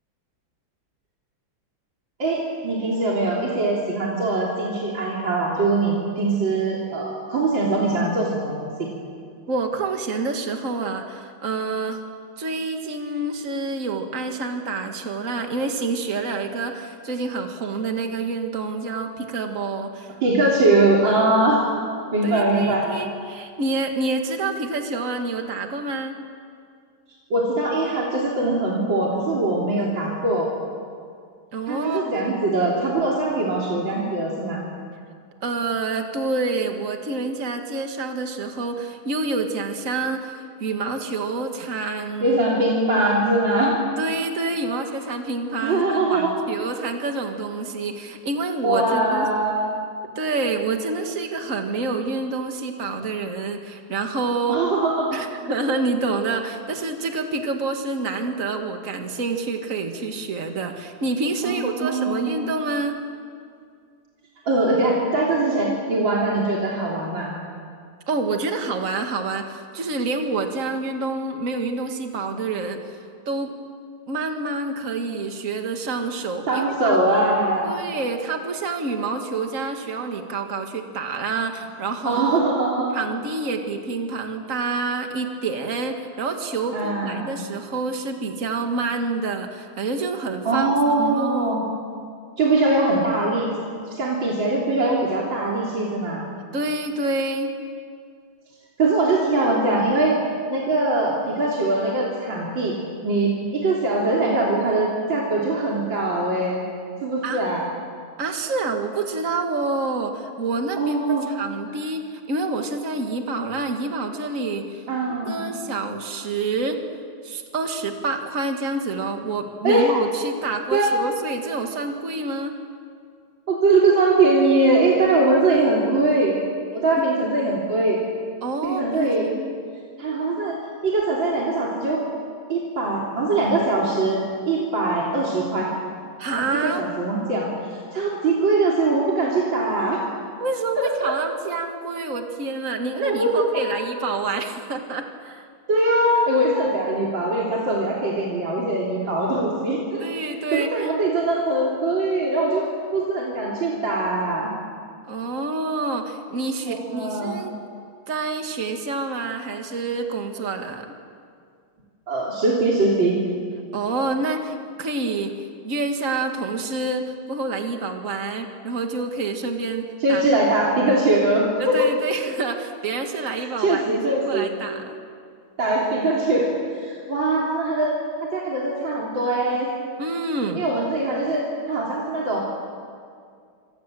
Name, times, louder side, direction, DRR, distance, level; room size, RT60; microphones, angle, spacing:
voice 1, 2.2-8.9 20.2-21.6 22.1-22.9 27.3-30.5 31.7-34.6 42.2-43.8 45.6-46.3 48.6-49.7 54.5-55.1 61.4-62.5 64.5-67.4 76.5-77.7 82.0-82.9 86.7-87.4 90.4-91.6 92.4-93.5 93.9-96.2 98.8-100.2 100.5-102.7 103.0-106.6 107.0-107.6 110.8-111.2 114.9-115.4 119.6-119.9 120.7-120.9 123.5-126.4 126.7-128.0 128.6-129.3 130.0-130.6 130.8-132.0 132.5-135.7 136.5-140.0 140.8-141.1 143.0-144.1 145.7-150.0 150.5-152.7 152.9-154.5 156.6-157.4 162.1-163.2 170.0-171.9 173.4-174.5 175.6-177.9 178.2-179.7 180.5-182.4, right 2 dB, 65° right, -4 dB, 4.0 m, -22 dB
voice 2, 9.5-12.0 12.4-20.2 22.2-26.2 31.5-32.2 35.4-42.4 44.0-49.3 50.2-54.6 55.1-63.0 68.1-72.8 73.3-73.5 74.1-77.0 77.6-82.4 82.9-91.6 96.5-97.5 107.2-107.4 108.2-114.8 115.3-116.8 117.2-122.5 128.4-129.5 136.2-136.8 140.4-145.5 150.0-151.0 155.0-157.5 158.1-160.9 163.7-169.8 170.1-170.2 170.9-171.0 171.6-175.0 180.0-180.6, right 3 dB, 40° right, 4 dB, 2.2 m, -27 dB
27.5 x 25.5 x 7.7 m, 2.2 s
omnidirectional pair, 2.3 m